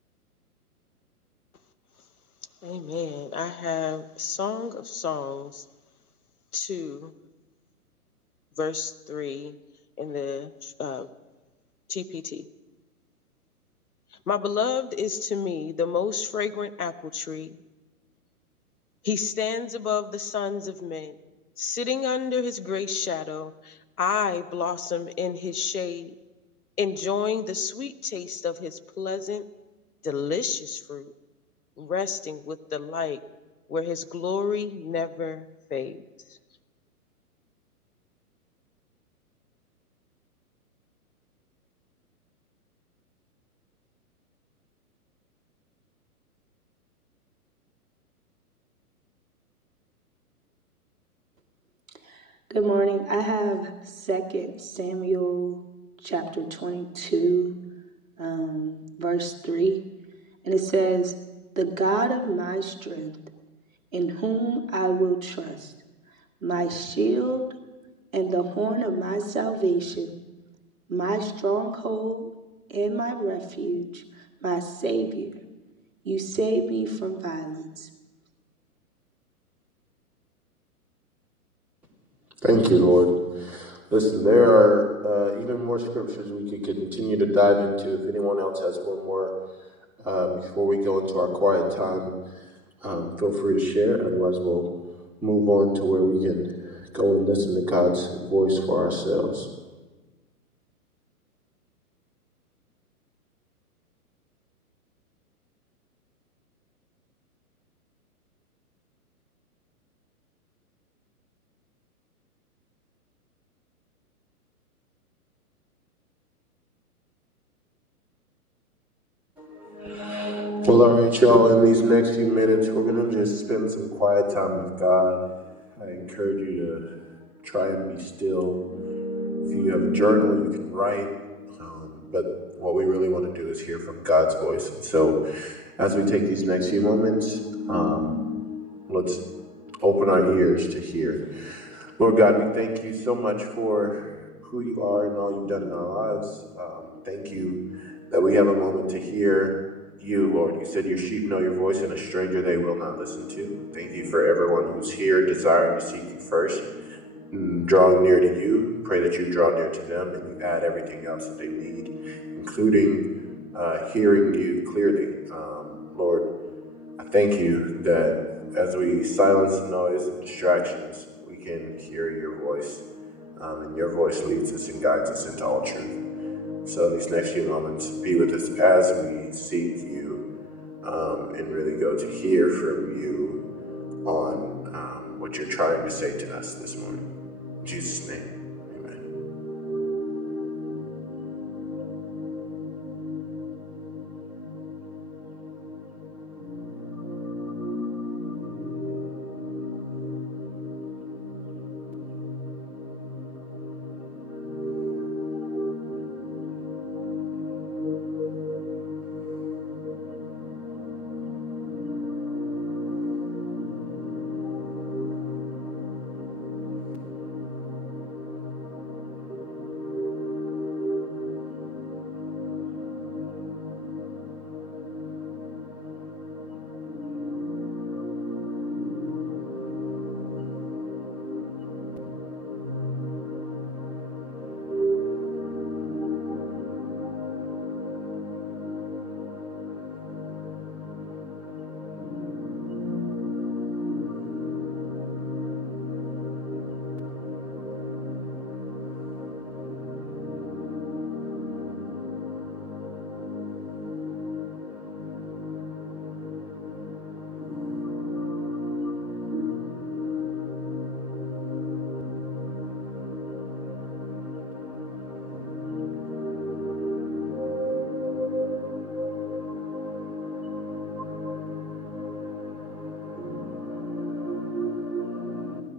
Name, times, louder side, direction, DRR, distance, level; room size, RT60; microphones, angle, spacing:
voice 1, 2.6-5.6 6.5-7.1 8.6-9.6 10.0-11.1 11.9-12.5 14.3-17.6 19.0-21.2 21.6-26.1 26.8-29.5 30.0-31.1 31.8-33.2 33.7-36.1, left 6 dB, 70° left, 12 dB, 0.9 m, -30 dB
voice 2, 52.0-55.6 56.0-57.5 58.2-59.8 60.4-61.1 61.5-63.2 63.9-65.7 66.4-67.4 68.1-70.2 70.9-72.3 72.7-75.3 76.1-77.9, right 3 dB, 60° right, 4 dB, 1.9 m, -26 dB
voice 3, 82.4-89.3 90.0-92.5 92.8-94.6 95.2-99.5 119.4-275.6, left 1 dB, 5° right, -4 dB, 2.3 m, -26 dB
17.5 x 12.5 x 6.2 m, 1.2 s
figure-of-eight pair, 120°, 46 cm